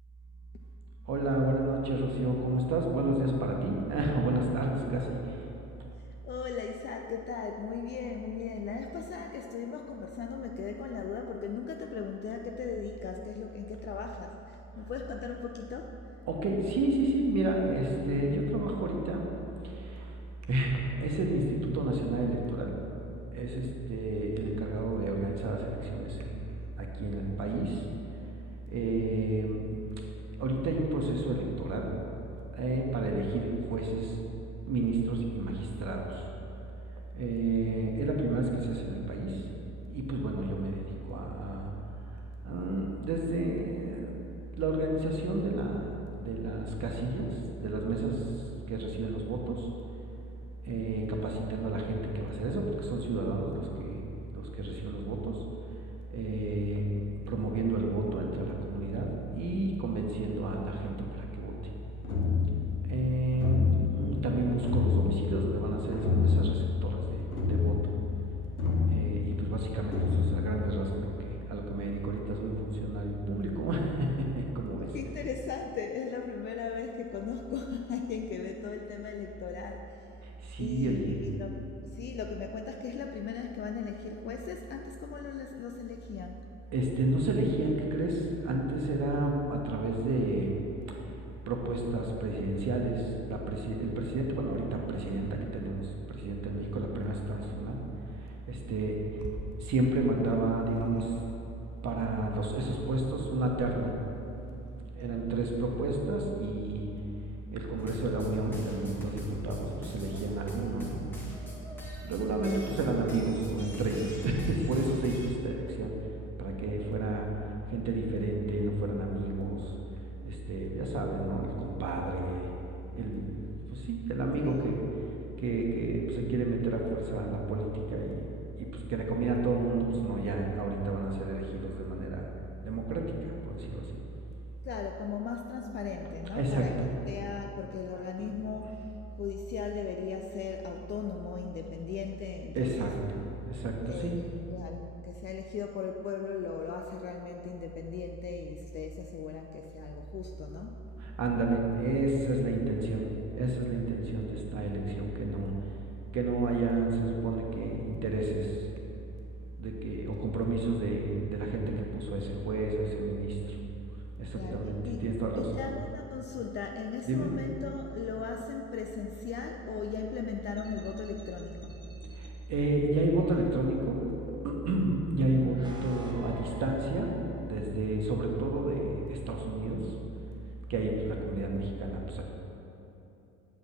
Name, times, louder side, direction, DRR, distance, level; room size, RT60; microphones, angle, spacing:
voice 1, 1.1-5.4 16.3-19.2 19.6-20.1 20.5-22.7 23.3-26.4 26.8-27.9 28.7-29.6 30.4-31.9 32.5-34.2 34.7-36.2 37.1-39.4 39.9-41.7 42.4-44.2 44.6-48.3 48.7-49.7 50.6-54.0 54.3-55.4 56.1-56.8 57.3-59.1 59.3-61.5 62.9-67.7 68.9-74.9 80.2-81.2 86.7-90.6 91.5-97.8 98.2-99.3 99.6-101.2 101.8-103.9 104.9-106.9 107.5-111.0 112.0-115.9 116.4-117.3 117.7-119.7 120.2-122.5 122.9-124.8 125.4-128.2 128.6-132.3 132.6-133.9 136.3-136.9 142.5-142.9 143.4-144.2 151.0-155.5 156.1-158.6 159.6-163.6 164.2-165.6 167.1-167.4 172.1-174.0 174.4-177.1 177.5-179.9 180.7-182.2, right 2 dB, 40° right, 1 dB, 1.3 m, -31 dB
voice 2, 6.2-16.0 74.8-80.0 80.6-81.6 81.8-86.4 124.4-124.7 134.6-136.7 137.0-138.7 139.2-142.9 143.9-150.7 164.3-164.6 164.8-165.0 165.4-171.7, left 6 dB, 25° left, 3 dB, 0.4 m, -38 dB
sound 1, 61.8-71.0, left 5 dB, 85° left, 1.0 m, -29 dB
sound 2, 107.8-115.3, left 1 dB, 5° left, 1.7 m, -44 dB
sound 3, 170.6-172.3 173.2-174.7 175.4-177.5, right 2 dB, 10° right, 1.1 m, -48 dB
8.4 x 5.4 x 6.0 m, 2.8 s
figure-of-eight pair, 65°, 42 cm